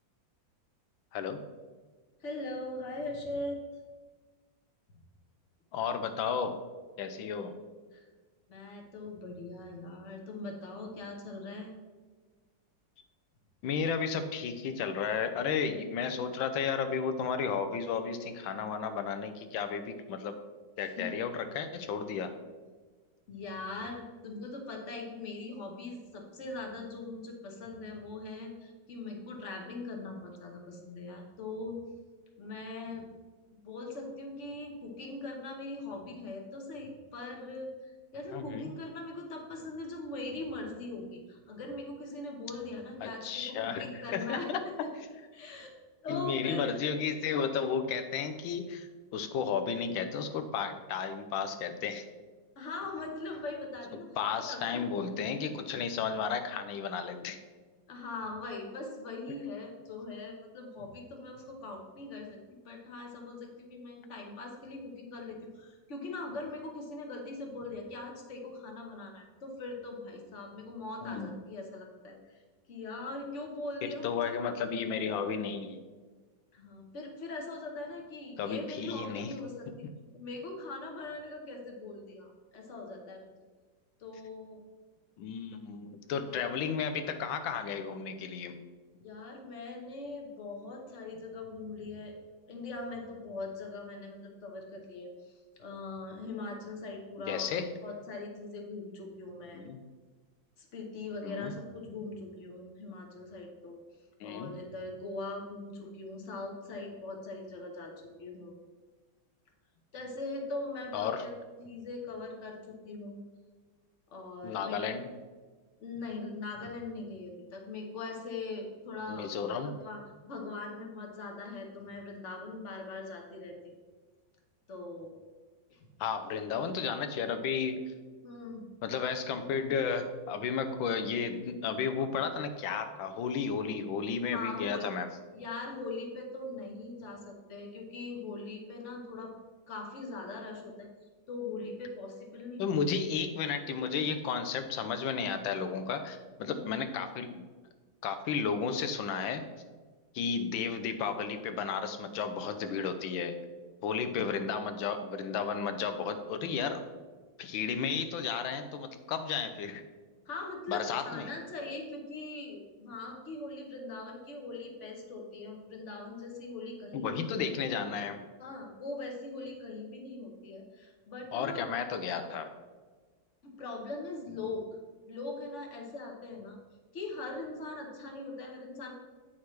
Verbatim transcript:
Hello. Hello hi हर्षित। और बताओ, कैसी हो? मैं तो बढ़िया यार, तुम बताओ क्या चल रहा है। मेरा भी सब ठीक ही चल रहा है। अरे मैं सोच रहा था यार, अभी वो तुम्हारी हॉबीज वॉबीज थी खाना वाना बनाने की, क्या अभी भी मतलब क्या कैरी आउट रखा है या छोड़ दिया? यार तुमको तो पता है कि मेरी हॉबीज सबसे ज्यादा जो मुझे पसंद है वो है कि मेरे को ट्रैवलिंग करना बहुत ज्यादा पसंद है यार। तो मैं बोल सकती हूँ कि कुकिंग करना मेरी हॉबी है तो सही, पर यार फिर हम्म। कुकिंग करना मेरे को तब पसंद है जब मेरी मर्जी होगी। अगर मेरे को किसी ने बोल दिया ना कि आज तेरे को अच्छा। कुकिंग करना है तो मेरी फिर मर्जी होगी इससे वो तो वो कहते हैं कि उसको हॉबी नहीं कहते, उसको टाइम पास कहते हैं। हाँ मतलब वही बता रही उसको हूँ ना कि पास टाइम अगर बोलते हैं कि कुछ नहीं समझ में आ रहा है, खाना ही बना लेते हाँ वही बस वही है जो है, मतलब हॉबी तो मैं उसको काउंट नहीं कर सकती, बट हाँ ऐसा बोल सकती हूँ कि मैं टाइम पास के लिए कुकिंग कर लेती हूँ। क्योंकि ना अगर मेरे को किसी ने गलती से बोल दिया कि आज तेरे को खाना बनाना है तो फिर तो भाई साहब मेरे को मौत आ हैं। जाती है, ऐसा लगता है कि यार क्यों बोल फिर दिया तो हुआ मुझे कि मतलब ये मेरी हॉबी नहीं है, हाँ फिर फिर ऐसा हो जाता है ना कि कभी ये थी मेरी ही हॉबी नहीं। नहीं हो सकती, मेरे को खाना बनाने का कैसे बोल दिया, ऐसा हो जाता है मुझे। तो हम्म, तो ट्रेवलिंग में अभी तक कहाँ कहाँ गए घूमने के लिए? यार मैंने बहुत सारी जगह घूम ली है। इंडिया में तो बहुत जगह मैंने मतलब कवर कर ली है। अ, हिमाचल साइड पूरा जैसे? बहुत सारी चीजें घूम चुकी हूँ मैं। हम्म। स्पीति वगैरह हम्म। सब कुछ घूम चुकी हूँ हिमाचल साइड तो। हम्म। और इधर गोवा घूम चुकी हूँ, साउथ साइड बहुत सारी जगह जा चुकी हूँ। तो ऐसे तो मैं बहुत और सारी चीजें कवर कर चुकी हूँ। और मेरे नागालैंड? को नहीं, नागालैंड नहीं गई अभी तक। मेरे को ऐसे थोड़ा मिजोरम? भगवान भगवान में बहुत ज्यादा है तो मैं वृंदावन बार बार जाती रहती हूँ। तो हाँ, वृंदावन तो जाना चाहिए यार अभी। हम्म। मतलब एज कम्पेयर्ड, अभी मैं को- ये अभी वो पढ़ा था ना, क्या था, होली होली होली में अभी हाँ गया था होली। मैं। यार होली पे तो नहीं जा सकते क्योंकि होली पे ना थोड़ा काफी ज्यादा रश होता है, तो होली पे पॉसिबल नहीं तो हो मुझे पाएगा। एक मिनट, मुझे ये कॉन्सेप्ट समझ में नहीं आता है लोगों का। मतलब हम्म। मैंने काफी काफी लोगों से सुना है कि देव दीपावली पे बनारस मत जाओ, बहुत भीड़ होती है। होली पे वृंदा मत जाओ, वृंदावन मत जाओ, बहुत। अरे यार, भीड़ में ही तो जा रहे हैं तो मतलब कब जाएं फिर? हाँ मतलब बरसात में? जाना चाहिए क्योंकि वहां की होली, वृंदावन की होली बेस्ट होती है। वृंदावन जैसी होली कहीं वही नहीं तो देखने होती है। जाना है। हाँ वो वैसी होली कहीं भी नहीं होती है। बट और ना क्या, मैं तो गया था। प्रॉब्लम इज लोग लोग है ना ऐसे आते हैं ना कि हर इंसान अच्छा नहीं होता है, हर इंसान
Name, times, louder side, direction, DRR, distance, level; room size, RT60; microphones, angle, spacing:
voice 1, 2.2-3.6 7.9-8.1 8.5-11.7 20.8-21.2 23.3-31.8 32.4-33.1 33.6-44.5 45.3-45.7 46.0-46.6 52.6-54.1 54.4-54.8 57.9-72.4 72.7-74.5 76.5-79.9 80.1-83.3 84.0-84.6 86.1-86.5 88.9-92.2 92.5-97.5 97.8-99.6 100.6-103.8 104.2-107.9 108.2-108.6 109.9-111.3 111.6-113.2 114.1-114.8 115.8-119.3 119.6-123.6 124.7-125.2 125.7-125.9 128.2-128.6 134.3-134.8 135.3-139.3 139.7-140.9 141.3-142.8 146.5-146.6 160.2-167.3 168.4-171.6 173.4-174.7 175.1-176.6 176.9-178.9, left 3 dB, 45° left, 1 dB, 1.2 m, -41 dB
voice 2, 5.7-6.5 7.0-7.5 13.6-20.4 20.8-22.3 38.3-38.7 43.0-44.9 46.1-52.0 54.2-57.4 71.0-71.3 73.8-75.8 78.4-79.3 85.2-88.6 97.3-97.7 99.5-99.8 101.2-101.5 104.2-104.5 110.9-111.2 114.4-115.1 119.1-119.8 126.0-127.8 128.8-135.1 142.6-147.4 148.0-149.4 150.1-153.4 153.8-156.8 157.4-159.8 160.7-161.3 166.9-168.3 171.3-172.5, left 6 dB, 85° left, 9 dB, 1.4 m, -33 dB
8.5 x 5.7 x 3.1 m, 1.4 s
omnidirectional pair, 2.1 m